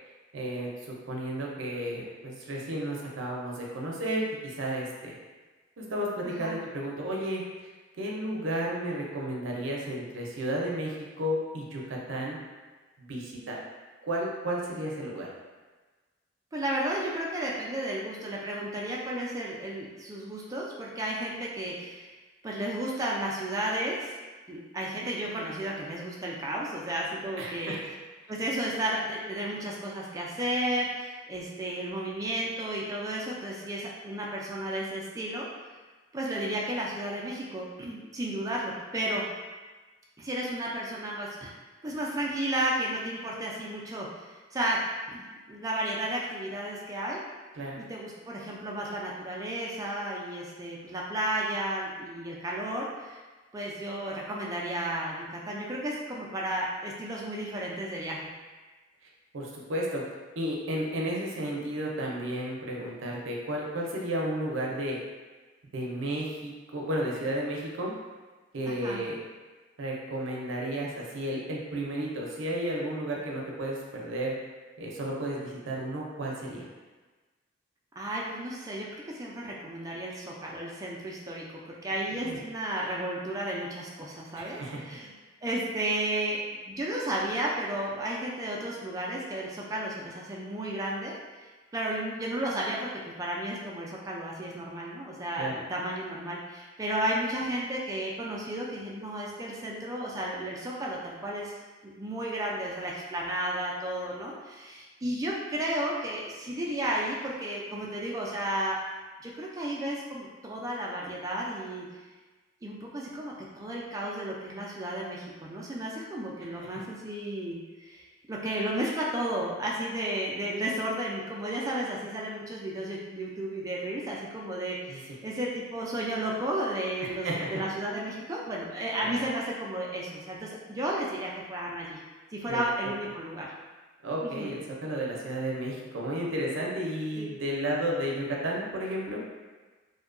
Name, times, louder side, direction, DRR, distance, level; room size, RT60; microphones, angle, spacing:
voice 1, 0.3-5.2 5.8-7.7 8.0-12.4 13.0-13.6 14.0-15.3 27.4-27.8 47.6-47.8 59.3-60.0 60.4-65.0 65.7-67.9 68.5-69.2 69.8-74.4 74.8-76.7 82.2-82.4 84.4-84.8 95.4-95.6 116.4-116.5 124.9-125.0 127.0-127.6 129.0-129.3 132.5-132.6 134.0-139.2, right 1 dB, 80° right, -2 dB, 0.5 m, -33 dB
voice 2, 6.2-6.6 16.5-22.1 22.4-24.2 24.5-27.8 28.3-35.5 36.1-39.2 40.2-41.5 41.8-44.8 45.1-47.2 47.9-53.2 53.5-58.3 68.6-69.0 78.0-85.1 85.4-86.4 86.7-91.1 91.7-92.9 93.2-108.8 109.2-111.9 112.6-132.0 132.3-133.5 134.2-134.5 137.2-137.3, right 1 dB, 20° right, -3 dB, 0.3 m, -33 dB
2.6 x 2.2 x 2.5 m, 1.3 s
head